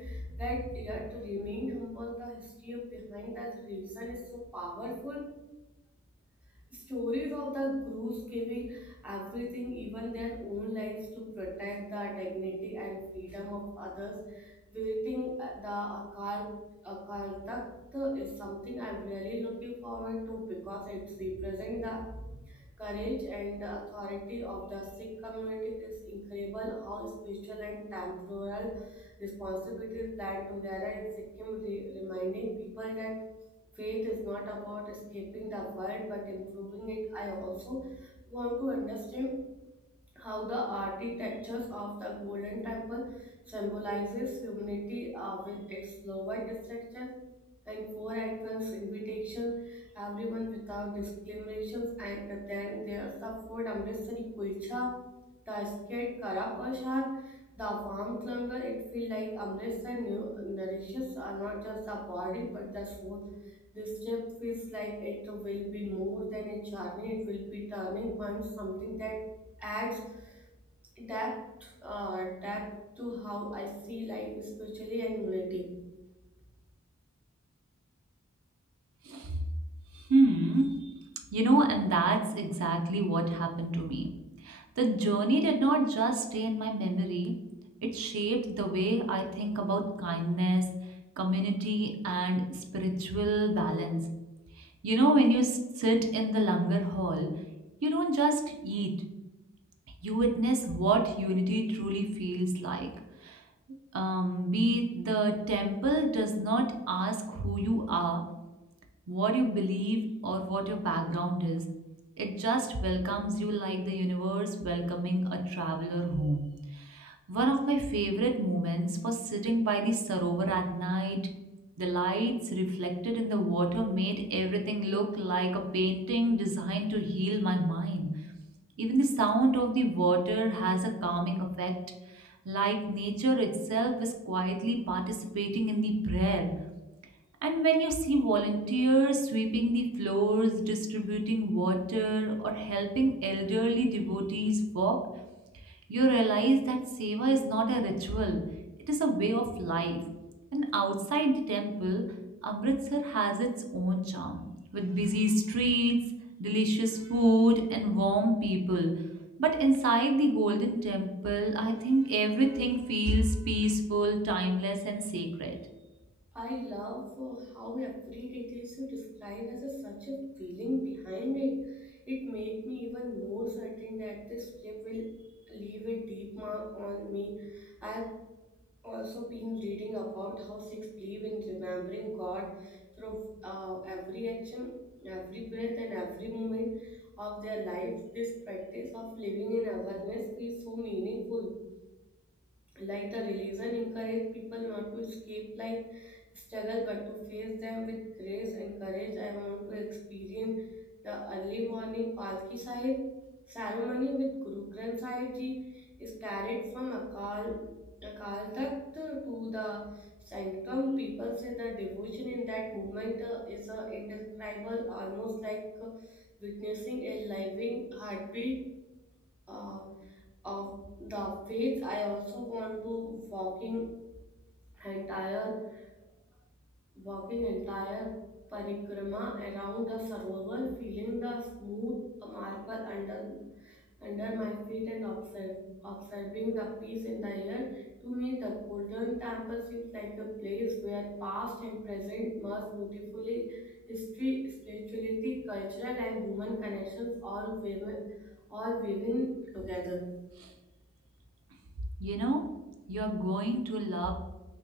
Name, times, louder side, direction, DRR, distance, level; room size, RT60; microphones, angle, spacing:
voice 1, 0.0-5.3 6.7-16.5 16.8-33.2 33.8-39.3 40.2-47.1 47.7-55.0 55.5-63.3 63.7-69.2 69.6-70.4 71.0-75.7 166.3-175.1 175.5-178.1 178.8-184.7 185.0-191.6 192.8-200.6 201.0-203.0 203.5-207.7 208.0-218.6 219.5-219.9 220.4-223.9 224.8-225.9 227.0-228.2 228.5-235.6 235.8-248.0 248.5-250.1, equal, 5° right, -3 dB, 0.8 m, -37 dB
voice 2, 79.9-80.9 81.3-84.1 84.4-87.3 87.8-90.6 91.2-94.0 94.6-97.3 97.8-98.9 100.0-102.9 103.2-103.4 103.9-108.2 109.1-111.6 112.2-121.2 121.8-128.1 128.8-131.7 132.1-136.5 137.4-145.0 145.9-148.4 148.9-150.0 150.5-152.0 152.4-154.5 154.7-156.0 156.4-158.9 159.4-165.5 252.0-252.4 252.9-254.2, right 1 dB, 75° right, 3 dB, 0.5 m, -28 dB
5.8 x 2.7 x 2.2 m, 1.1 s
head